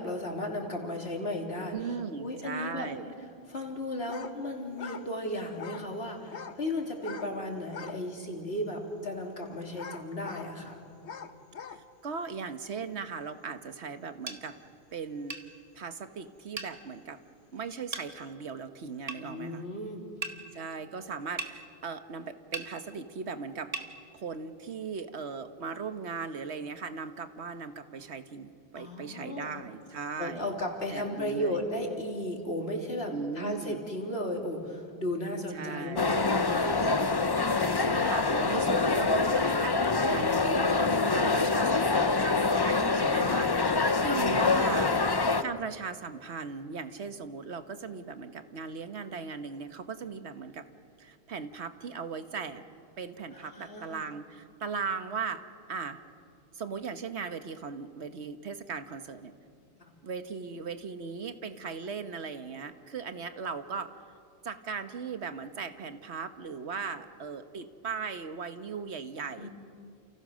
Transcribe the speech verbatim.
เราสามารถนำกลับมาใช้ใหม่ได้ อืม อุ๊ย ใชอันนี้แบบ่ ฟังดูแล้วมันมีตัวอย่างไหมคะว่า เฮ้ย มันจะเป็นประมาณไหน? ไอ้สิ่งที่แบบจะนำกลับมาใช้ซ้ำได้อะค่ะ ก็อย่างเช่นนะคะ เราอาจจะใช้แบบเหมือนกับเป็นพลาสติกที่แบบเหมือนกับไม่ใช่ใช้ครั้งเดียวแล้วทิ้งอะ นึกออือกไหมคะ? ม ใช่ ก็สามารถ เอ่อ นำแบบเป็นพลาสติกที่แบบเหมือนกับคนที่ เอ่อ มาร่วมงาน หรืออะไรอย่างเงี้ยค่ะ นำกลับบ้าน นำกลับไปใช้ทิ้ง ไป อ๋อ ไปใช้ได้ ใช่ เหมือนเอากลับไปทแบบำปนระี้โยชน์ได้อีก โอ้ ไม่ใช่แบอบ ทานเสร็จืม ทิ้งเลย โอ้ ดูน่าสใชนใ่ จมาก ค่ะ แล้วในส่วนของ ที่การประชาสัมพันธ์ได้ใช่ไหมคะ ซึ่งก็การประชาสัมพันธ์ อย่างเช่น สมมุติเราก็จะมีแบบเหมือนกับงานเลี้ยงงานใดงานหนึ่งเนี่ย เขาก็จะมีแบบเหมือนกับแผ่นพับที่เอาไว้แจก เป็นแผ่นพับแบบตาราง ตารางว่า อ่า สมมุติอย่างเช่น งานเวทีคอน เวทีเทศกาลคอนเสิร์ตเนี่ย ค่ะ เวที เวทีนี้เป็นใครเล่น อะไรอย่างเงี้ย คืออันเนี้ยเราก็ จากการที่แบบเหมือนแจกแผ่นพับ หรือว่า เอ่อ ติดป้ายไวนิลใหญ่ อืๆ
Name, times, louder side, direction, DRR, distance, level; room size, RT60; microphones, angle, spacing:
voice 1, 0.0-1.7 2.2-2.9 3.5-10.8 19.2-20.0 28.8-29.6 30.2-37.0 41.2-41.7 44.1-44.8 53.3-54.0 69.4-69.5, left 1 dB, 65° left, 1 dB, 3.5 m, -35 dB
voice 2, 1.7-3.1 11.7-14.5 14.9-15.4 15.7-17.2 17.5-19.6 20.5-23.7 24.1-30.5 30.9-31.6 33.1-33.8 35.5-36.1 37.8-45.0 45.4-50.6 51.0-52.6 53.0-55.4 55.7-56.0 56.5-59.3 60.0-64.0 64.4-69.5, right 5 dB, 80° right, 9 dB, 1.5 m, -38 dB
Dogs Barking through Fence on Summer Day (binaural), 4.0-4.4 4.7-5.1 5.5-5.9 6.2-6.6 7.0-7.3 7.7-8.0 8.6-8.7 9.7-10.5 11.0-11.8, left 6 dB, 80° left, 1.3 m, -43 dB
sound 1, 14.3-14.4 15.3-15.5 16.6-16.7 17.9-18.1 19.1-19.2 20.2-20.4 21.4-21.5 22.5-22.7 23.7-23.9, right 3 dB, 30° right, 1.6 m, -36 dB
sound 2, 36.0-45.4, left 3 dB, 25° left, 0.7 m, -25 dB
30.0 x 29.0 x 6.4 m, 2.4 s
omnidirectional pair, 1.1 m